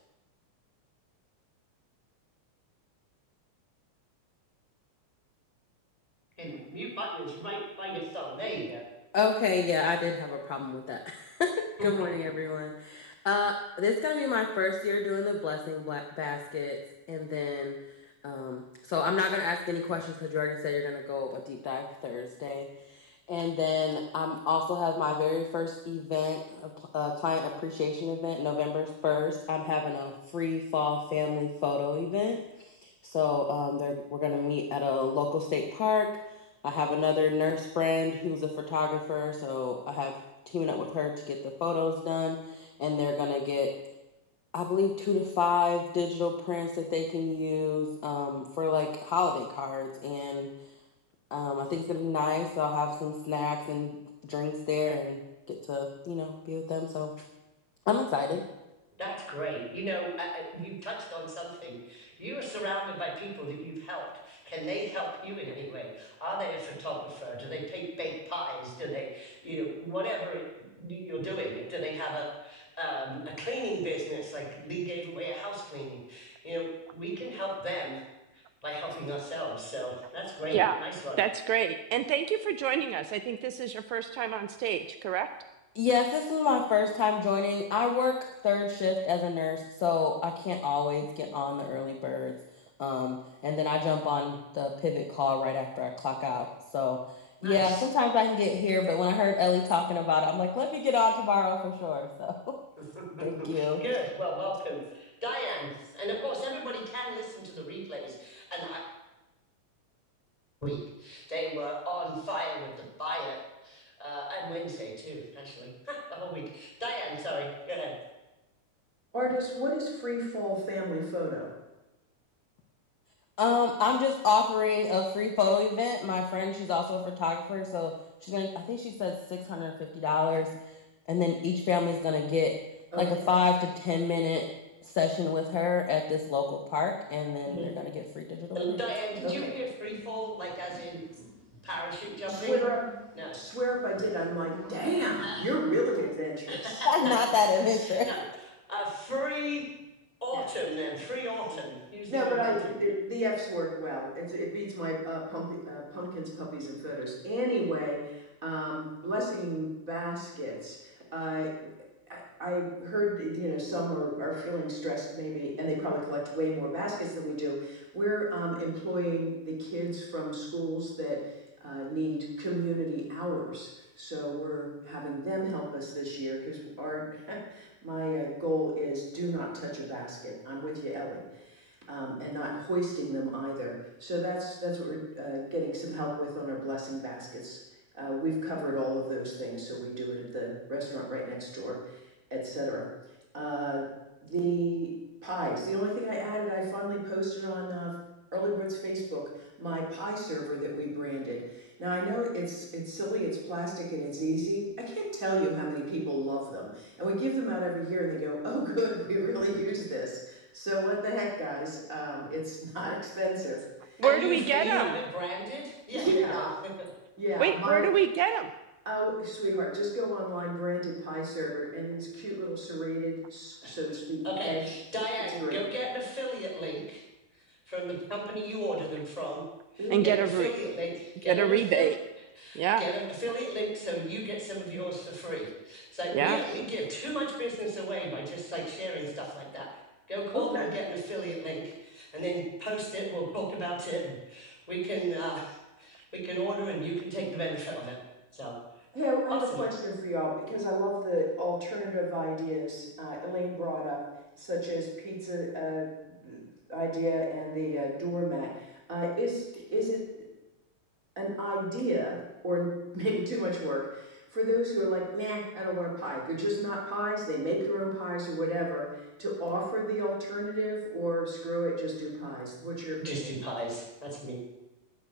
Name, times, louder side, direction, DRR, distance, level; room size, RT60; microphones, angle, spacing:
voice 1, 6.4-8.8 11.8-12.1 59.0-78.0 78.3-81.2 97.4-97.8 102.9-108.8 110.6-113.4 113.6-117.9 138.5-141.0 141.6-142.6 143.1-143.4 145.1-145.5 146.5-146.9 147.3-147.4 147.8-148.2 148.7-149.7 150.2-152.8 214.0-216.5 223.6-223.8 224.2-227.0 227.7-229.4 229.7-231.9 232.4-239.8 240.1-248.0 248.3-248.5 249.3-249.6 273.0-274.4, right 1 dB, 10° left, -3 dB, 4.5 m, -35 dB
voice 2, 9.1-16.8 17.1-17.8 18.2-36.1 36.6-40.2 40.5-43.7 44.5-50.5 51.3-54.0 54.2-55.2 55.5-57.1 57.9-58.4 85.7-88.2 88.4-92.3 92.8-93.2 93.4-102.6 103.2-103.8 123.4-127.9 128.2-130.8 131.1-132.6 133.0-134.5 134.8-138.6 146.8-148.1, left 5 dB, 65° left, 5 dB, 1.1 m, -29 dB
voice 3, 81.2-85.3 214.0-215.0 217.4-218.5 229.9-230.5 231.3-232.0 232.6-232.8 236.1-236.4, right 11 dB, 80° right, 10 dB, 1.8 m, -27 dB
voice 4, 119.1-121.5 132.9-133.3 137.5-137.7 139.2-139.5 142.3-142.8 143.3-147.2 150.3-150.5 152.1-161.7 162.1-171.3 171.6-173.7 174.0-187.6 188.0-192.0 192.3-192.9 193.3-193.9 194.2-194.9 195.2-198.0 198.3-213.6 215.9-216.5 217.2-217.9 218.9-224.7 225.4-225.6 229.8-230.1 240.3-240.7 248.9-254.0 254.4-260.0 261.2-262.2 262.4-273.3, equal, 25° right, -2 dB, 3.5 m, -32 dB
sound 1, 139.8-146.1, left 2 dB, 45° right, 3.3 m, -47 dB
11.5 x 9.4 x 8.2 m, 0.97 s
omnidirectional pair, 3.4 m